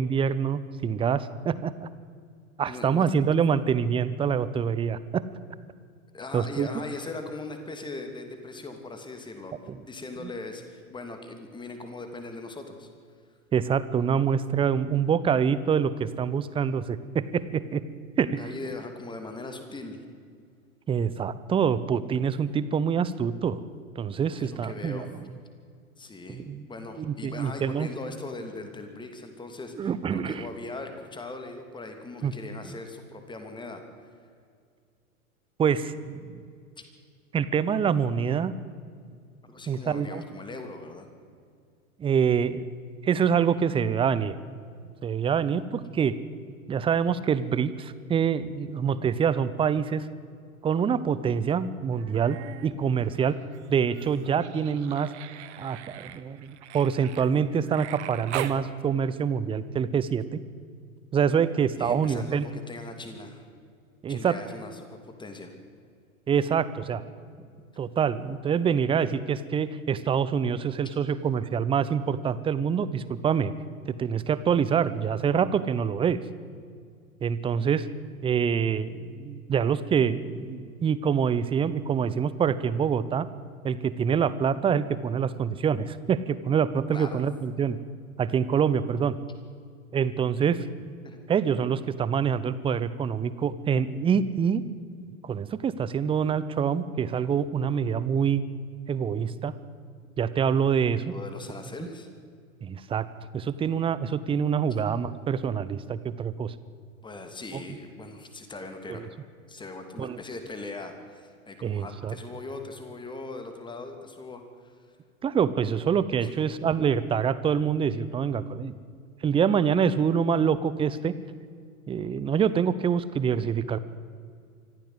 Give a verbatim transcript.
invierno, sin gas. Ah, estamos haciéndole mantenimiento a la tubería. Ah, y, ajá, y eso era como una especie de, de, de presión, por así decirlo, diciéndoles, bueno, aquí miren cómo dependen de nosotros. Exacto, una muestra, un, un bocadito de lo que están buscándose. Ahí, como de manera sutil. Exacto, Putin es un tipo muy astuto, entonces es está... Que veo. Sí, bueno, y, y, ajá, y volviendo a esto del, del, del B R I C S, entonces, porque lo había escuchado, leído por ahí, como que quieren hacer su propia moneda. Pues, el tema de la moneda... Algo así como, algo, digamos, como el euro, ¿verdad? Eh, eso es algo que se debe venir. Se debe venir porque ya sabemos que el B R I C S, eh, como te decía, son países con una potencia mundial y comercial. De hecho, ya tienen más... porcentualmente están acaparando más comercio mundial que el G siete. O sea, eso de que Estados sí, Unidos... Ten... que tengan a China. Exacto. China es una superpotencia. Exacto, o sea, total. Entonces venir a decir que es que Estados Unidos es el socio comercial más importante del mundo, discúlpame, te tienes que actualizar, ya hace rato que no lo ves. Entonces, eh, ya los que, y como, decíamos, como decimos por aquí en Bogotá, el que tiene la plata es el que pone las condiciones, el que pone la plata es el que pone las condiciones, aquí en Colombia, perdón. Entonces, ellos son los que están manejando el poder económico en, y, y con esto que está haciendo Donald Trump, que es algo, una medida muy egoísta, ya te hablo de eso. ¿Lo de los aranceles? Exacto, eso tiene una, eso tiene una jugada más personalista que otra cosa. Pues sí, oh. Bueno, sí está viendo que se ve una bueno. especie de pelea. Como, ah, te subo yo, te subo yo, del otro lado te subo. Claro, pues eso lo que ha hecho es alertar a todo el mundo y decir, no, venga, el día de mañana es uno más loco que este, eh, no, yo tengo que buscar diversificar.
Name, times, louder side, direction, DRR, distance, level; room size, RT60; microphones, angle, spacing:
voice 1, 0.0-1.9 2.6-5.2 6.3-6.7 9.7-9.8 13.5-17.8 18.2-18.4 20.9-23.6 24.0-25.0 26.3-26.6 27.0-27.9 29.8-30.4 32.2-32.3 35.6-36.4 37.3-38.5 39.7-40.2 42.0-42.7 43.0-44.3 45.0-46.2 46.7-50.0 50.6-53.4 53.7-55.1 55.6-60.4 61.1-62.5 64.0-64.4 66.3-67.0 67.8-73.5 73.9-76.2 77.2-77.9 78.2-83.3 83.6-87.8 88.2-89.2 89.9-90.8 91.3-94.6 95.2-98.4 98.9-99.5 100.2-101.1 102.6-103.1 103.3-106.5 108.9-109.1 110.0-110.2 111.6-112.1 115.2-118.8 119.2-121.1 121.9-123.8, right 7 dB, 10° right, 15 dB, 0.8 m, -26 dB
voice 2, 2.7-3.1 6.1-9.5 9.8-12.9 18.4-20.0 24.3-25.1 26.0-34.1 36.8-36.9 39.4-41.1 61.8-63.4 64.1-65.5 76.5-76.6 86.9-87.2 91.0-91.2 101.1-102.1 107.0-109.0 109.5-114.7 116.2-116.3, left 2 dB, 10° left, 6 dB, 2.9 m, -40 dB
Human voice, 51.9-52.7 53.0-58.6 60.2-60.3, right 12 dB, 50° right, 1.4 m, -40 dB
25.0 x 15.0 x 8.0 m, 2.2 s
figure-of-eight pair, 100°, 43 cm